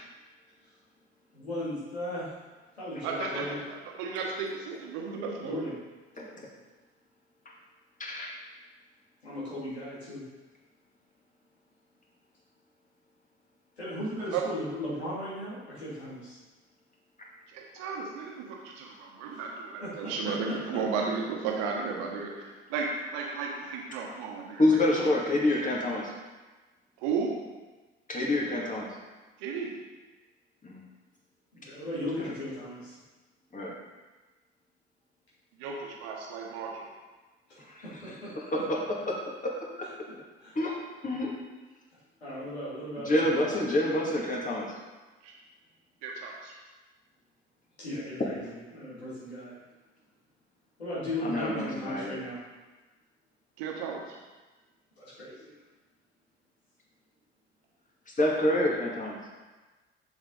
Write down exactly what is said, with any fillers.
Ванста. У меня стоит. I'm a Kobe guy too. And who's better score, LeBron right now or Klay Thomas? Klay Thomas, nigga, what you talking about? We're not doing that. Shit, my nigga, come on, my nigga, get the fuck out of here, my nigga. Like, like, like, like, bro, come on, my nigga. Who's better score, K D or Klay Thomas? Who? K D or Klay Thomas? K D. Mm-hmm. Yeah, you look at Klay Thomas. Right. Jokic by a slight margin. Jalen Brunson, Jalen Brunson or Klay Thomas? Klay Thomas. Yeah, you're crazy. I'm a Brunson guy. What about Jalen Brunson right now? Klay Thomas. That's crazy. Steph Curry or Klay Thomas?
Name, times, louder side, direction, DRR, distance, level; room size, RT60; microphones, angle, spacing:
voice 1, 1.3-2.4 2.8-3.6 5.4-5.7 6.2-6.4 9.2-10.2 13.8-16.4 19.3-19.4 19.8-20.5 24.9-25.1 31.5-32.9 37.5-38.3 40.1-40.5 42.2-43.4 47.8-49.6 50.8-52.4 55.0-55.5, left 1 dB, 85° left, -9 dB, 2.9 m, -37 dB
voice 2, 3.0-3.4 4.0-5.6 14.3-14.4 17.5-24.8 27.0-27.3 29.4-29.7 35.6-36.9 45.2-45.3 46.0-46.5 53.6-54.0, right 5 dB, 65° right, 0 dB, 1.5 m, -34 dB
voice 3, 8.0-8.3 24.6-26.1 28.1-28.9 30.6-30.8 32.2-32.3 33.5-33.7 37.7-37.8 38.5-39.9 40.5-40.7 41.0-41.3 43.1-44.7 51.2-52.2 58.2-59.2, left 1 dB, 25° left, -3 dB, 2.5 m, -27 dB
7.4 x 7.1 x 4.0 m, 1.2 s
figure-of-eight pair, 50°, 31 cm